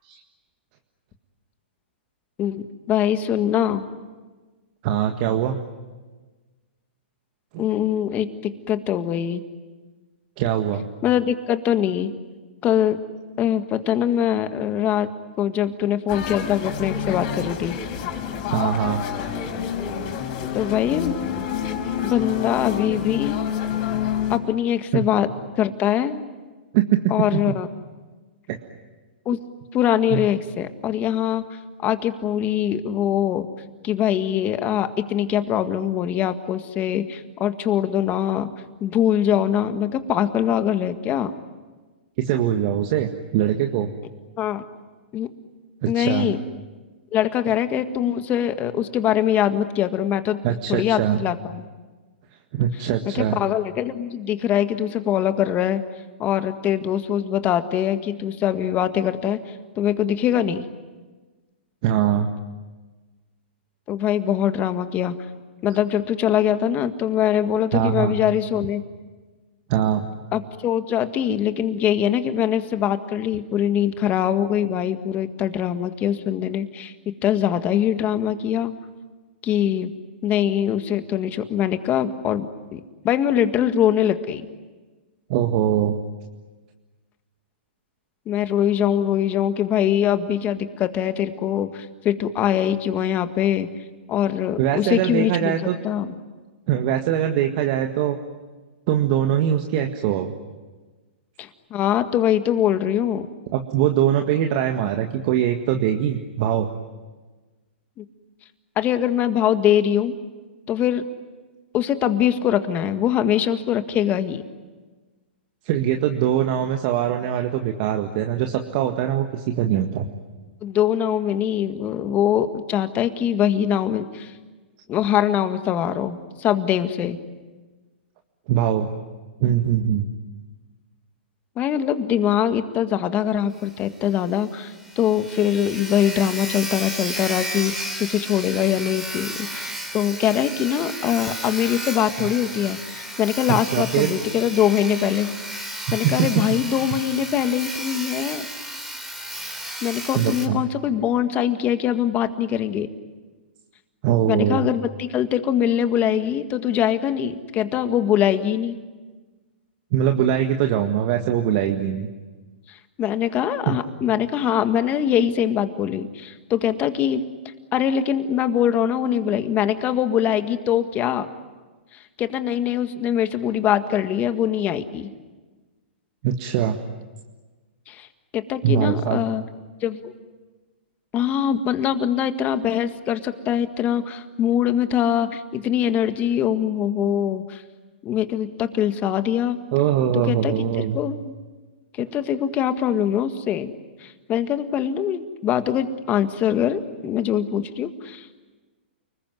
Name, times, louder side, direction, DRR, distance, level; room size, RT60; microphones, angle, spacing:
voice 1, 2.4-3.8 7.6-9.4 11.0-12.1 12.6-13.0 13.4-15.1 15.4-17.8 20.5-21.2 22.0-23.4 24.3-25.3 25.6-26.2 27.1-27.7 29.3-29.4 29.7-31.5 31.8-33.5 33.8-38.5 38.8-41.3 44.4-44.6 45.1-45.3 45.9-46.4 47.1-50.4 50.7-51.6 53.1-55.8 56.2-60.7 63.9-65.2 65.6-68.8 70.3-76.9 77.2-78.7 79.4-79.9 80.2-84.5 88.3-93.7 94.1-95.6 95.8-96.2 101.4-103.3 108.0-108.1 108.8-110.1 110.7-111.0 111.7-114.4 120.6-124.3 124.9-127.2 131.6-145.3 145.9-148.5 149.8-152.9 154.3-158.8 162.7-167.2 167.7-171.3 172.2-175.1 177.9-178.1 178.3-179.4 179.8-180.2 181.1-187.6 188.0-189.6 190.1-191.3 192.0-193.7 194.0-198.3, left 10 dB, 25° left, 9 dB, 1.8 m, -23 dB
voice 2, 4.8-5.6 10.4-10.8 18.5-19.0 24.9-25.0 26.7-27.0 27.5-27.6 28.5-28.6 30.1-30.2 42.2-43.9 45.8-46.3 50.4-51.2 52.5-53.4 61.8-62.3 67.7-68.2 69.7-70.0 85.3-86.0 94.6-95.8 96.7-98.2 98.9-100.3 103.5-106.7 115.7-120.1 128.5-128.9 129.4-130.1 142.2-142.3 143.7-144.1 145.9-146.3 150.1-150.6 154.0-154.7 159.9-162.1 163.7-163.8 176.2-176.8 178.6-179.2 189.7-191.0, right 10 dB, 45° right, 5 dB, 1.8 m, -22 dB
sound 1, 16.1-24.4, left 8 dB, 45° left, 5.1 m, -28 dB
Sawing, 133.6-133.7 134.0-134.1 134.5-134.6 134.7-150.5, equal, 5° right, 3.6 m, -33 dB
29.5 x 21.0 x 9.5 m, 1.3 s
hypercardioid pair, 130°, 6 cm